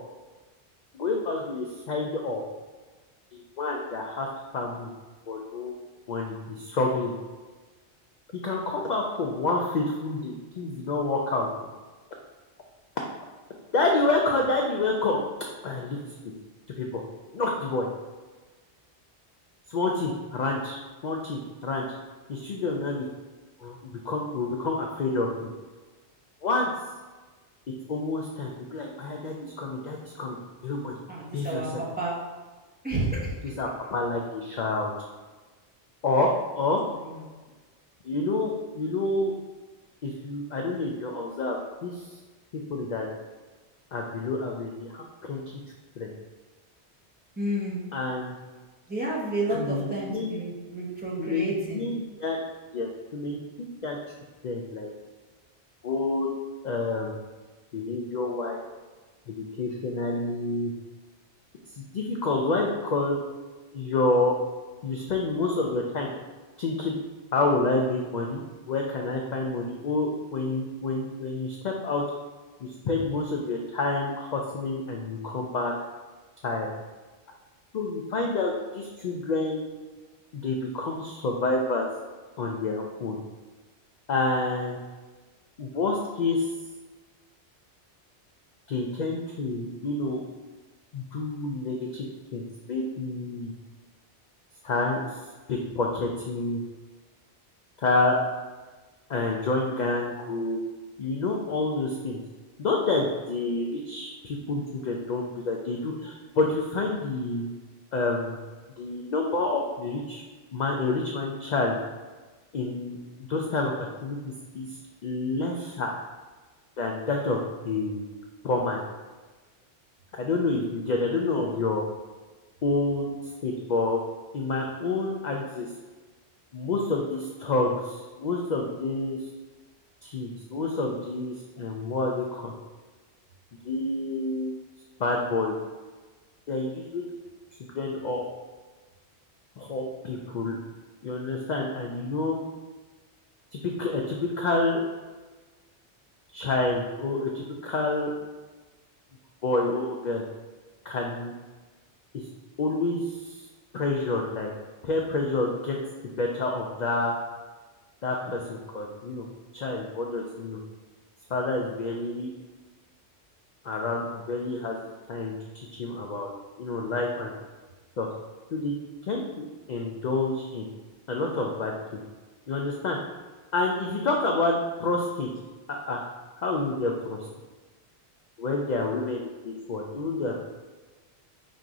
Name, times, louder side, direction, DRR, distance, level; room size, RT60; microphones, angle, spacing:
voice 1, 0.9-2.4 3.3-4.3 4.5-4.9 5.3-5.8 6.1-7.1 8.4-11.5 13.7-15.2 15.6-16.0 16.8-17.0 17.3-17.9 19.7-20.8 21.0-21.9 22.3-23.1 23.6-25.3 26.4-26.7 27.9-30.4 30.6-30.9 31.3-31.8 33.6-34.9 36.0-36.3 36.5-36.8 38.0-39.3 40.0-42.1 42.7-43.1 43.9-45.4 46.0-46.1 47.9-48.3 49.5-50.4 51.2-52.4 52.7-54.0 54.4-54.9 55.8-56.3 56.6-57.1 57.7-58.6 59.3-60.7 61.9-63.2 63.7-64.3 64.8-66.1 66.6-67.0 67.3-68.4 68.7-72.0 72.6-75.7 76.4-76.7 77.7-79.6 80.3-81.9 82.4-83.2 84.1-84.8 85.6-86.5 88.7-90.2 90.9-92.0 92.3-92.4 92.7-93.5 94.6-95.0 95.5-96.6 97.8-98.2 99.1-100.6 101.0-102.2 102.6-107.5 107.9-108.4 108.8-110.2 110.5-111.8 112.5-113.0 113.3-114.7 115.0-115.9 116.8-117.4 117.6-118.0 118.4-118.8 120.2-121.8 122.6-123.1 123.4-124.0 124.3-125.7 126.5-129.2 130.0-132.5 133.6-134.6 135.0-135.5 136.5-137.3 137.7-138.2 139.6-140.6 141.0-142.4 143.6-144.8 146.3-148.1 149.4-150.2 150.8-151.3 152.1-152.2 152.6-153.4 153.7-154.5 154.8-155.8 156.2-157.2 158.0-159.3 159.5-160.6 161.3-162.3 163.6-166.3 166.6-167.3 168.0-168.1 168.5-168.7 169.1-170.7 171.1-172.0 172.5-173.0 173.5-175.3 175.9-176.1 176.4-177.3 178.4-180.3, left 3 dB, 60° left, 0 dB, 0.5 m, -28 dB
voice 2, 31.1-32.2 32.8-33.4 36.9-37.2 47.4-47.8 48.9-51.8, right 1 dB, 10° right, -6 dB, 0.9 m, -31 dB
4.2 x 2.6 x 4.7 m, 1.3 s
omnidirectional pair, 1.2 m